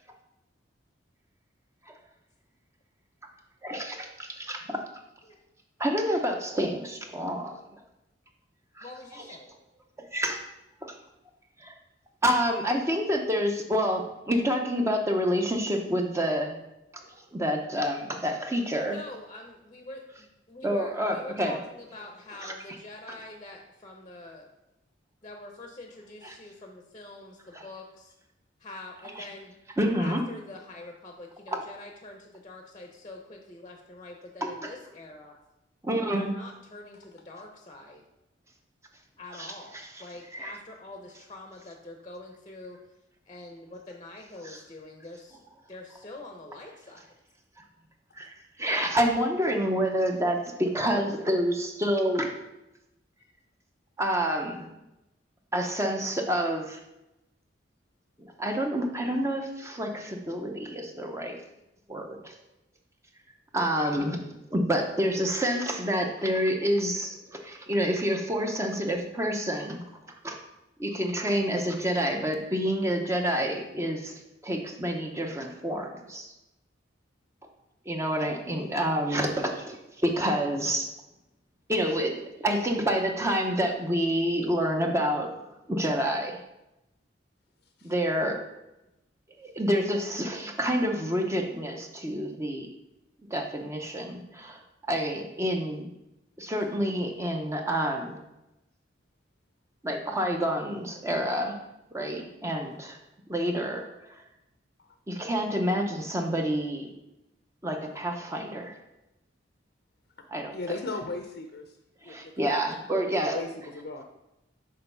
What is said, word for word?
I don't know about staying strong. What would you think? Um, I think that there's, well, you're talking about the relationship with the, that, um, that creature. No, um, we were, we oh, were, uh, we were okay. talking about how the Jedi that from the, that were first introduced to from the films, the books, how, and then mm-hmm. after the High Republic, you know, Jedi turned to the dark side so quickly left and right, but then in this era, mm-hmm. they're not turning to the dark side at all. Like, after all this trauma that they're going through and what the Nihil is doing, they're, they're still on the light side. I'm wondering whether that's because there's still um, a sense of, I don't, I don't know if flexibility is the right word, um, but there's a sense that there is, you know, if you're a force-sensitive person, you can train as a Jedi, but being a Jedi is takes many different forms. You know what I mean? Um, because, you know, it, I think by the time that we learn about Jedi, there, there's this kind of rigidness to the definition. I in certainly in um, like Qui-Gon's era, right, and later, you can't imagine somebody like a Pathfinder. I don't. Yeah, think. There's no way seekers. Yeah, or yeah.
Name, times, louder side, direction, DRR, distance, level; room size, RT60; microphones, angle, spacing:
voice 1, 3.6-4.8 5.8-7.6 8.8-8.9 10.0-10.4 10.8-11.0 11.6-11.7 12.2-16.6 17.2-19.0 20.6-21.6 22.4-22.5 26.2-26.4 27.5-27.6 29.1-29.3 29.8-30.2 31.5-31.6 34.4-34.7 35.8-36.3 39.4-40.0 40.3-40.5 44.4-44.6 48.1-52.3 54.0-54.7 55.5-56.8 58.2-61.4 61.9-62.3 63.5-69.8 70.2-70.4 70.8-74.1 74.4-76.3 77.9-80.9 81.7-86.4 87.8-88.4 89.4-92.7 93.3-94.6 94.9-95.9 96.4-98.2 99.8-101.5 101.9-103.0 103.3-103.9 105.1-106.9 107.6-108.8 110.3-110.5 112.0-113.4, equal, 15° right, 3 dB, 0.7 m, -28 dB
voice 2, 8.8-9.5 18.8-24.5 25.2-28.1 28.6-29.6 30.0-35.4 36.1-38.0 39.2-42.8 43.3-45.4 45.7-47.1, left 2 dB, 25° left, 2 dB, 0.7 m, -45 dB
voice 3, 110.5-111.8 112.0-112.6 113.1-114.0, left 3 dB, 60° left, 5 dB, 0.6 m, -37 dB
6.7 x 3.9 x 5.5 m, 0.92 s
head